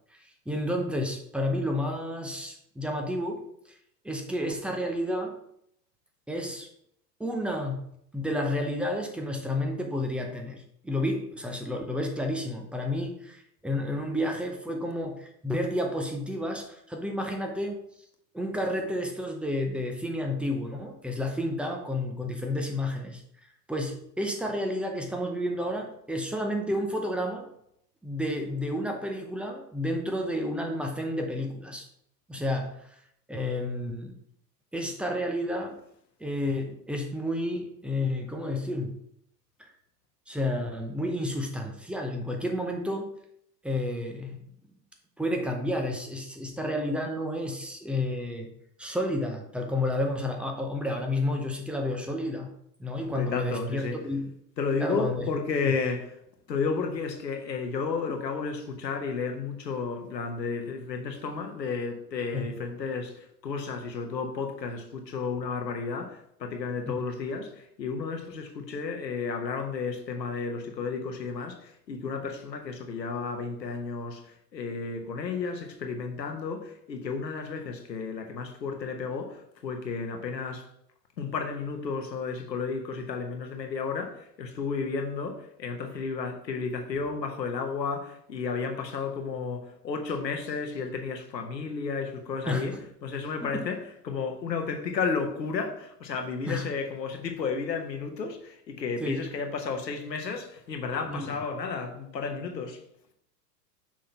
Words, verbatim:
Y entonces, para mí lo más llamativo es que esta realidad es una de las realidades que nuestra mente podría tener. Y lo vi, o sea, lo, lo ves clarísimo. Para mí, en, en un viaje fue como ver diapositivas. O sea, tú imagínate un carrete de estos de, de cine antiguo, ¿no? Que es la cinta con, con diferentes imágenes. Pues esta realidad que estamos viviendo ahora es solamente un fotograma de, de una película dentro de un almacén de películas. O sea, eh, esta realidad eh, es muy, eh, ¿cómo decir? O sea, muy insustancial. En cualquier momento eh, puede cambiar. Es, es, esta realidad no es eh, sólida, tal como la vemos ahora. Ah, hombre, ahora mismo yo sí que la veo sólida, ¿no? Y cuando me despierto... Sí. Te lo digo claro, porque... Te lo digo porque es que eh, yo lo que hago es escuchar y leer mucho plan, de, de diferentes tomas, de, de mm. diferentes cosas y sobre todo podcasts, escucho una barbaridad prácticamente todos los días, y uno de estos escuché, eh, hablaron de este tema de los psicodélicos y demás, y que una persona que eso que lleva veinte años eh, con ellas, experimentando, y que una de las veces que la que más fuerte le pegó fue que en apenas un par de minutos de psicológicos y tal, en menos de media hora, estuvo viviendo en otra civilización bajo el agua y habían pasado como ocho meses y él tenía su familia y sus cosas allí. Pues eso me parece como una auténtica locura, o sea, vivir ese, como ese tipo de vida en minutos y que sí. pienses que hayan pasado seis meses y en verdad han pasado nada, un par de minutos.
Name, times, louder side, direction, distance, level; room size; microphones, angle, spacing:
voice 1, 0.2-3.7 4.0-5.4 6.3-6.7 7.2-7.8 8.1-17.8 18.3-23.2 23.7-27.5 28.0-31.9 32.3-33.0 33.3-34.2 34.7-35.8 36.2-39.0 40.3-43.1 43.6-44.4 45.2-48.5 48.8-52.5 52.8-54.3 54.8-55.3 55.6-55.8 62.3-62.5 66.9-67.0 92.5-92.8 93.4-93.7 96.5-96.7 99.0-99.2 101.1-101.3, left 1 dB, ahead, 0.6 m, -31 dB
voice 2, 53.1-54.0 54.6-56.1 56.5-80.7 81.2-92.7 93.0-93.8 94.0-102.8, left 4 dB, 90° left, 1.1 m, -32 dB
5.8 x 3.8 x 4.4 m
hypercardioid pair, 100°, 49 cm